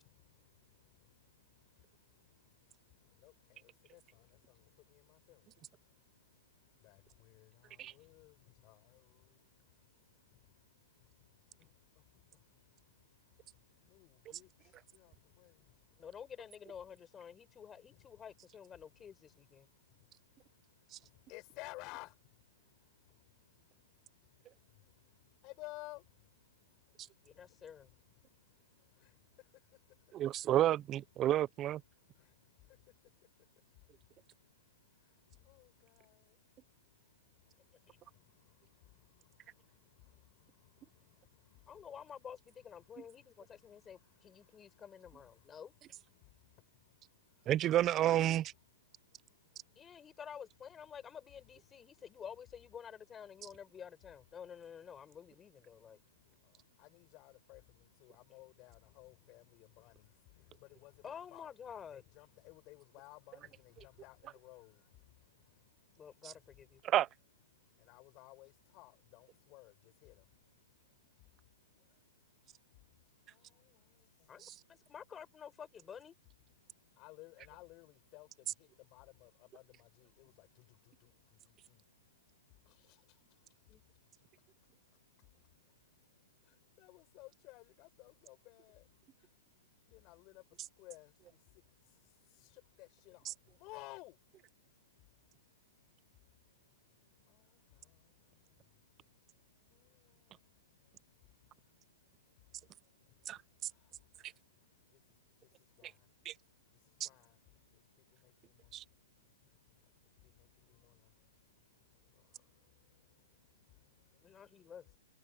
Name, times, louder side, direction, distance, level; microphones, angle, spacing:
voice 1, 0.0-16.1 17.5-17.6 17.9-18.0 19.6-19.7 21.0-23.1 24.4-30.5 32.0-41.9 42.8-44.8 45.3-45.6 46.1-47.9 48.9-50.0 51.9-52.1 55.7-61.5 61.9-66.5 66.8-66.9 67.5-74.6 76.6-81.8 82.5-84.9 85.2-86.1 86.4-88.9 89.2-89.4 89.9-94.4 94.7-95.2 95.7-95.9 96.3-98.9 99.3-108.3 110.2-114.7, left 23 dB, 35° left, 7.5 m, -60 dB
voice 2, 16.0-19.7 27.2-27.9 37.9-38.0 41.7-45.7 49.8-56.0 61.0-62.0 66.0-66.8 74.3-76.1 83.7-83.8 114.2-114.8, left 7 dB, 15° left, 7.1 m, -51 dB
voice 3, 30.1-31.8 47.5-48.5 66.8-67.1 103.3-103.4 106.3-106.4 107.0-107.1, right 12 dB, 25° right, 0.6 m, -30 dB
hypercardioid pair, 135°, 0 cm